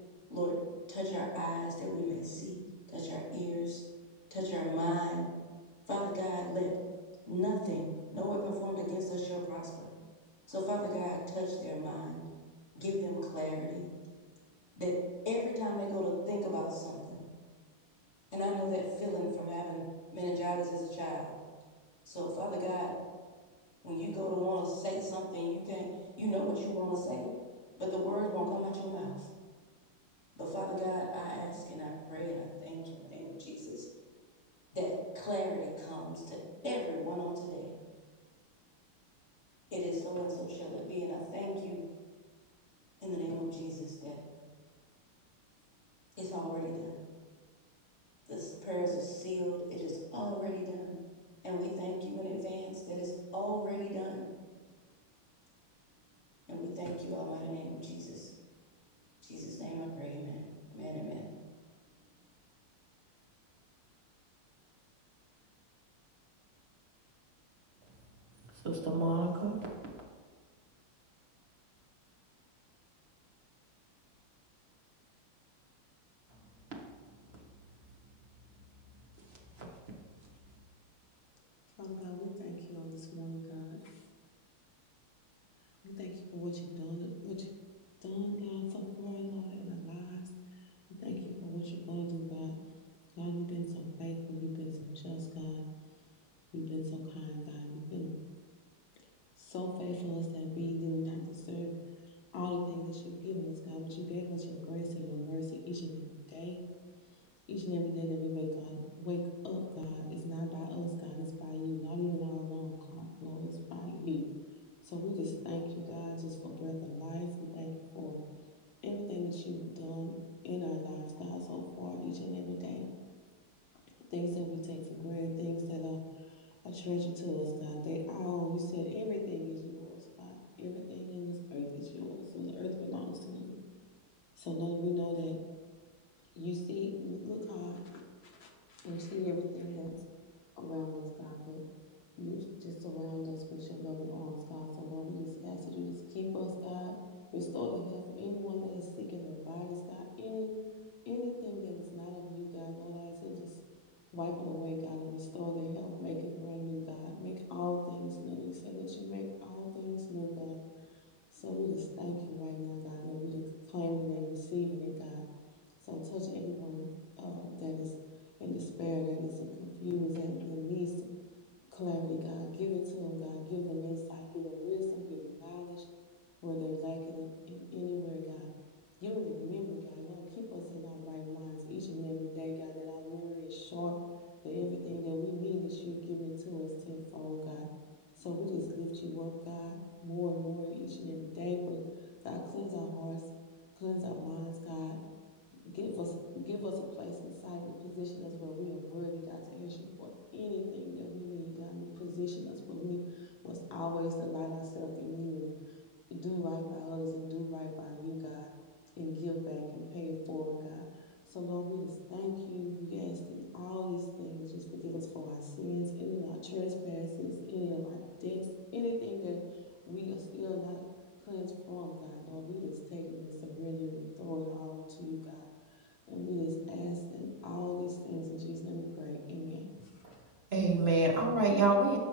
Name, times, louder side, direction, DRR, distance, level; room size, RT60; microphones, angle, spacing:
voice 1, 0.9-3.8 4.3-5.3 5.9-6.8 7.3-9.9 10.5-12.2 12.7-13.9 14.8-15.0 15.2-17.3 18.3-19.8 20.1-21.3 22.1-22.9 23.8-27.3 27.8-29.3 30.4-33.9 34.7-37.7 39.7-41.8 43.0-44.2 46.2-47.0 48.3-51.0 51.4-54.3 56.5-58.3 59.2-61.3, equal, 30° left, -6 dB, 2.6 m, -36 dB
voice 2, 68.6-69.6 79.6-79.7 230.5-232.0, right 2 dB, 35° right, -1 dB, 1.2 m, -28 dB
voice 3, 81.8-84.0 85.8-87.5 88.0-90.3 91.0-92.5 93.2-95.6 96.5-98.1 99.4-101.7 102.1-106.6 107.1-107.2 107.5-114.3 114.8-117.7 117.9-118.2 118.8-120.1 120.4-122.9 124.1-133.5 134.4-135.4 136.4-139.9 140.6-141.6 142.2-146.9 147.3-150.5 151.1-153.6 154.1-160.6 160.9-161.0 161.3-165.2 165.8-166.9 167.2-167.9 168.4-171.1 171.7-175.8 176.4-178.5 179.0-183.9 184.4-187.7 188.2-191.8 192.2-193.2 193.8-195.0 195.7-205.8 206.1-208.5 209.0-210.9 211.3-218.5 218.7-220.8 221.2-225.5 225.7-229.9, left 2 dB, 70° left, 1 dB, 1.9 m, -39 dB
13.0 x 5.2 x 3.1 m, 1.4 s
omnidirectional pair, 2.4 m